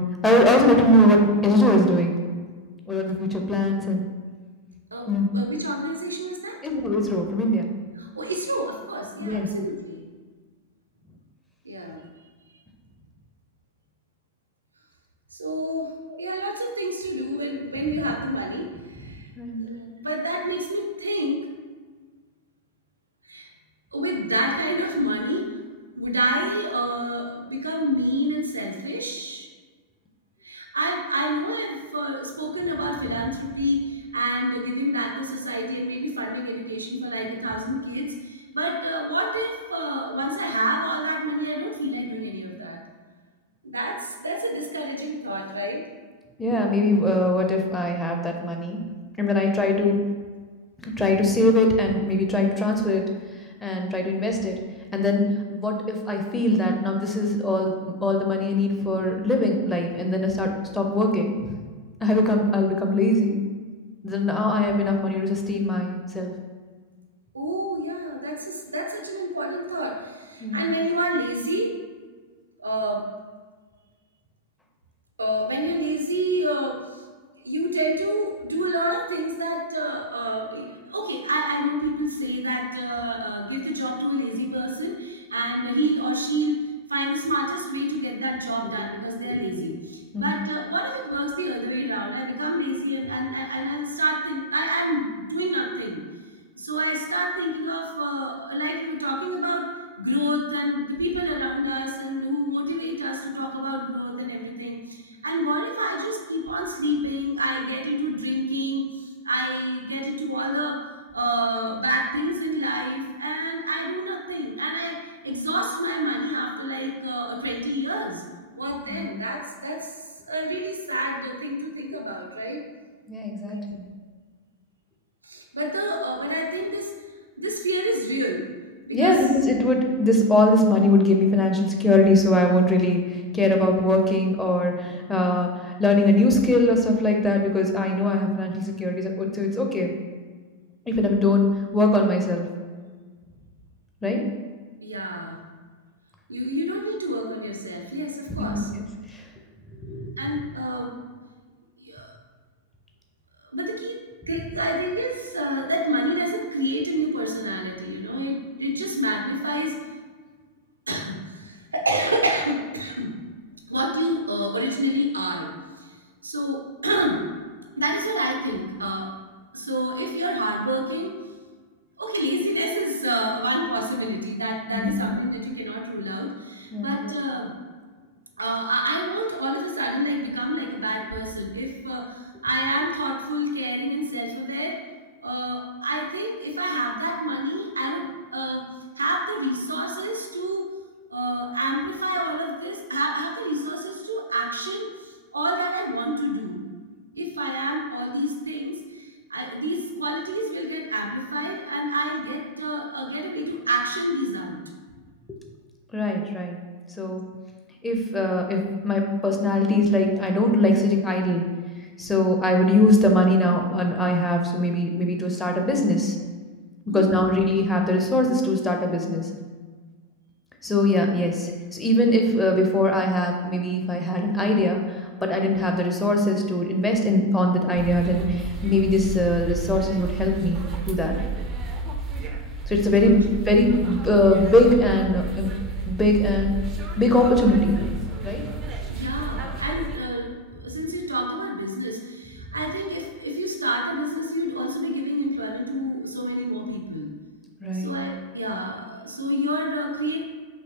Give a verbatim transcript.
I would also like to know what S D O is doing. What are the future plans and Uh, uh, which organization is that? ISRO, ISRO from India. Oh, ISRO, of course. Yeah, Yes. absolutely. Yeah. So, yeah, lots of things to do when, when you have the money. But that makes me think, with that kind of money, would I uh, become mean and selfish? I I know I've uh, spoken about philanthropy and giving back to society and maybe funding education for like a thousand kids. But uh, what if uh, once I have all that money, I don't feel like doing any of that? That's that's a discouraging thought, right? Yeah, maybe uh, what if I have that money and then I try to try to save it and maybe try to transfer it and try to invest it, and then what if I feel that now this is all all the money I need for living life, and then I start stop working. I become I'll become lazy. Then now I have enough money to sustain myself. Oh yeah, that's a, that's such an important thought. And when you are lazy, uh, uh, when you're lazy, uh, you tend to do a lot of things that. Uh, uh, okay, I, I know people say that uh, uh, give the job to a lazy person, and he or she'll find the smartest way to get that job done because they are lazy. But uh, what if it works the other way around? I become lazy and and and, and I start think I am doing nothing. So I start thinking of uh, like we we're talking about growth and the people around us and who motivate us to talk about growth and everything. And what if I just keep on sleeping? I get into drinking, I get into all the uh, bad things in life, and I do nothing. And I exhaust my money after like uh, twenty years. What then? That's that's a really sad thing to think about, right? Yeah, exactly. But the uh, but I think this this fear is real Yeah, because because it would this all this money would give me financial security, so I won't really care about working or uh, learning a new skill or stuff like that because I know I have financial security, so so it's okay even if I don't work on myself, right? yeah, you you don't need to work on yourself. Yes, of course. Yes. And um, yeah, but the key thing I think is uh, that money doesn't create a new personality. You know, it it just magnifies what you uh, originally are. So that is what I think. Uh, so if you're hardworking, okay, laziness is uh, one possibility. That that is something that you cannot rule out. But Mhm. uh, uh, I I won't all of a sudden like become like a bad person. If uh, I am thoughtful, caring, and self-aware, uh, I think if I have that money, I would uh, have the resources to uh, amplify all of this. Have, have the resources to action all that I want to do. If I am all these things, I, these qualities will get amplified, and I'll get uh, uh, get a way to action these out. Right, right. So if uh, if my personality is like I don't like sitting idle, so I would use the money now and I have so maybe maybe to start a business because now I really have the resources to start a business. So yeah, yes. So even if uh, before I have maybe if I had an idea, but I didn't have the resources to invest in on that idea, then maybe this uh, resources would help me do that. So it's a very very uh, big and uh, big and big opportunity, right? Yeah, and uh, since you talked about business, I think if if you start a business, you'd also be giving employment to so many more people. So Right. I yeah, so your uh, create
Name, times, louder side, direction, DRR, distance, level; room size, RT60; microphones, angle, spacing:
voice 1, 0.2-2.2 2.9-4.1 5.1-5.3 6.6-7.7 9.2-9.5 19.4-19.6 46.4-48.8 49.2-50.0 50.8-53.0 53.6-54.5 54.9-55.2 55.5-61.5 62.0-63.4 64.0-66.3 70.4-70.6 90.1-90.3 118.9-119.0 123.1-123.8 128.9-135.5 135.8-139.9 140.9-141.5 141.7-142.5 144.0-144.2 148.4-148.5 148.7-148.8 149.9-150.1 174.7-175.0 176.7-176.9 205.9-206.6 207.0-207.2 207.8-211.4 212.0-216.1 216.9-219.2 220.6-224.8 225.2-231.2 232.7-235.5 235.9-236.5 237.0-237.8 238.2-238.4 247.6-248.0, left 1 dB, 10° left, 2 dB, 0.7 m, -21 dB
voice 2, 4.9-6.6 8.0-10.0 11.6-12.1 15.3-19.3 19.6-21.4 23.3-23.5 23.9-25.5 26.0-29.5 30.4-42.8 43.6-45.8 67.3-71.7 72.6-73.0 75.2-77.0 77.4-86.6 86.9-96.0 96.6-99.7 100.0-110.8 111.1-118.2 118.5-119.9 120.3-122.6 123.5-123.6 125.2-126.9 127.4-128.5 128.9-129.2 144.8-145.4 146.3-148.7 150.2-150.9 151.8-152.1 153.5-154.0 154.3-159.7 160.9-163.1 163.7-165.5 165.8-165.9 166.2-167.2 167.8-169.1 169.5-171.2 172.0-177.5 178.4-184.8 185.2-188.7 189.0-190.7 191.1-196.6 197.2-204.6 216.9-217.3 233.0-233.1 238.9-247.1 247.7-250.2, right 1 dB, 80° right, 4 dB, 0.6 m, -28 dB
sound 1, 227.8-240.0, right 3 dB, 30° right, 0.5 m, -31 dB
5.3 x 3.1 x 2.9 m, 1.4 s
figure-of-eight pair, 90°, 0 cm